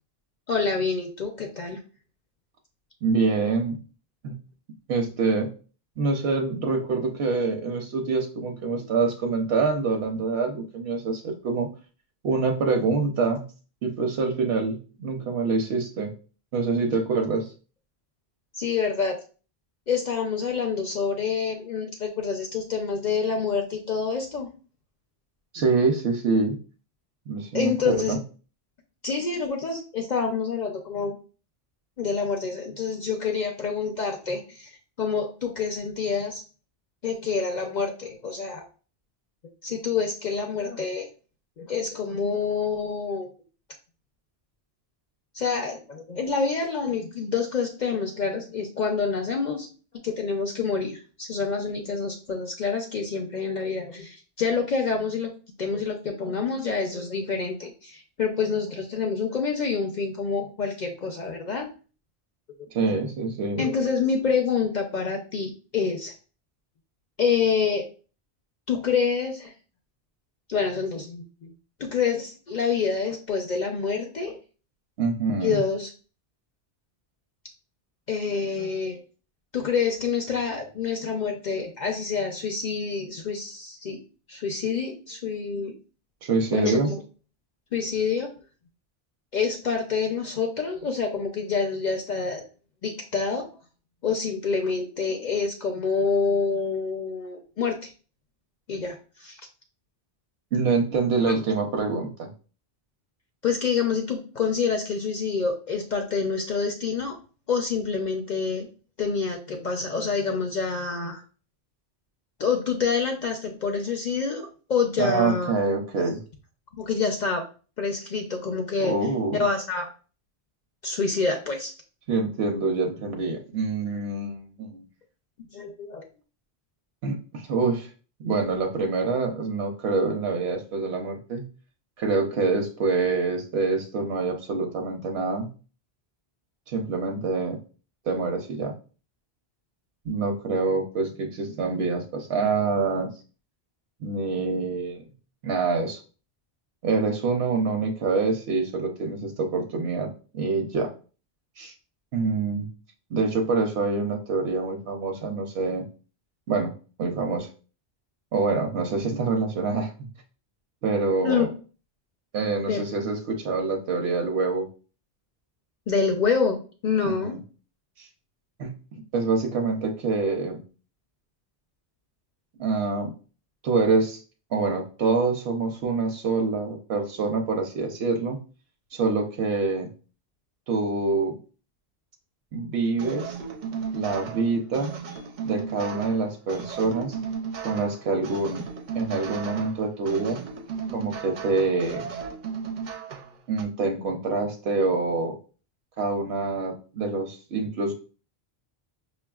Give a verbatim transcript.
Hola, bien, ¿y tú qué tal? Bien, este, no sé, recuerdo que en estos días como que me estabas comentando, hablando de algo que me ibas a hacer como una pregunta y pues al final nunca me la hiciste. No sé si te acuerdas. Sí, verdad. Estábamos hablando sobre, mm, ¿recuerdas estos temas de la muerte y todo esto? Sí, sí, sí, sí me Entonces, acuerdo. sí, sí, ¿recuerdas? Estábamos hablando como de la muerte. Entonces yo quería preguntarte, como tú qué sentías de que era la muerte. O sea, si tú ves que la muerte es como, o sea, en la vida la única, dos cosas que tenemos claras es cuando nacemos y que tenemos que morir. Esas son las únicas dos cosas claras que siempre hay en la vida. Ya lo que hagamos y lo que quitemos y lo que pongamos, ya eso es diferente. Pero pues nosotros tenemos un comienzo y un fin como cualquier cosa, ¿verdad? Sí, sí, sí. Entonces mi pregunta para ti es, eh, ¿tú crees, bueno, son dos, ¿tú crees la vida después de la muerte? Y Ujú. dos, Eh, ¿tú crees que nuestra, nuestra muerte, así sea suicidio, suicidio, suicidio, sui- bueno, Suicidio. como suicidio, es parte de nosotros? O sea, como que ya, ya está dictado, o simplemente es como muerte y ya. No entendí la última pregunta. Pues que digamos, si tú consideras que el suicidio es parte de nuestro destino, o simplemente tenía que pasar, o sea, digamos, ya o tú te adelantaste por el suicidio o Ah, ok, ya ok. como que ya está prescrito, como que te Uh, vas a suicidar, pues. sí entiendo, ya entendí. Mm. Uy, bueno, la primera, no creo en la vida después de la muerte. Creo que después de esto no hay absolutamente nada. Simplemente te mueres y ya. No creo pues que existan vidas pasadas ni nada de eso. Eres uno una única vez y solo tienes esta oportunidad y ya. Mm, De hecho, por eso hay una teoría muy famosa, no sé, bueno, muy famosa. O bueno, no sé si está relacionada. Mm, Pero eh, no sé bien. si has escuchado la teoría del huevo. Del huevo, no. Ujú. Es básicamente que ah, tú eres, o bueno, todos somos una sola persona, por así decirlo, solo que tú vives la vida de cada una de las personas con las que algún, en algún momento de tu vida como que te mm, te encontraste o cada una de los, incluso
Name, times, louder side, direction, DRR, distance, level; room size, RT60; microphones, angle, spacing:
voice 1, 0.5-1.8 18.5-19.2 19.9-24.5 27.5-28.1 29.0-31.2 32.0-34.7 35.0-36.4 37.0-38.7 39.6-41.1 41.6-43.3 45.3-49.7 50.0-55.3 55.6-61.7 62.9-63.0 63.6-66.1 67.2-67.9 68.7-69.5 70.5-71.5 71.8-74.4 75.4-75.9 78.1-79.0 79.5-84.0 84.3-85.7 86.5-87.0 87.7-88.3 89.3-92.4 92.8-93.6 94.0-97.9 98.7-99.4 101.3-101.4 103.4-107.2 107.5-108.7 109.0-111.2 112.4-115.5 116.0-116.1 116.8-117.4 117.8-119.0 119.3-119.9 120.8-121.7 125.5-126.0 161.2-161.5 162.7-162.8 165.9-167.4, left 5 dB, 55° left, 2 dB, 0.6 m, -27 dB
voice 2, 3.0-3.8 4.2-4.4 4.9-5.5 6.0-11.7 12.2-13.4 13.8-16.1 16.5-17.5 25.5-26.6 27.3-28.2 62.7-63.7 75.0-75.6 86.2-87.0 100.5-102.3 115.0-116.2 118.8-119.4 122.1-124.8 127.0-127.9 128.2-131.4 132.0-135.5 136.7-137.6 138.0-138.7 140.1-143.1 144.0-145.0 145.4-146.0 146.8-150.9 151.6-151.7 152.1-152.7 153.1-155.9 156.5-157.5 158.3-160.1 160.8-161.5 162.3-164.7 167.0-167.4 168.0-168.1 168.6-168.7 169.1-170.6 172.6-173.1 173.6-174.2 174.5-178.4 178.9-179.9 180.7-181.4 182.5-183.4 183.9-185.0 185.4-187.2 187.6-188.7 188.9-190.4 190.9-192.1 193.5-195.3 196.0-197.9, right 4 dB, 80° right, 4 dB, 0.9 m, -26 dB
sound 1, 183.0-193.6, right 6 dB, 55° right, 0.6 m, -35 dB
5.4 x 2.4 x 2.3 m, 0.37 s
omnidirectional pair, 1.1 m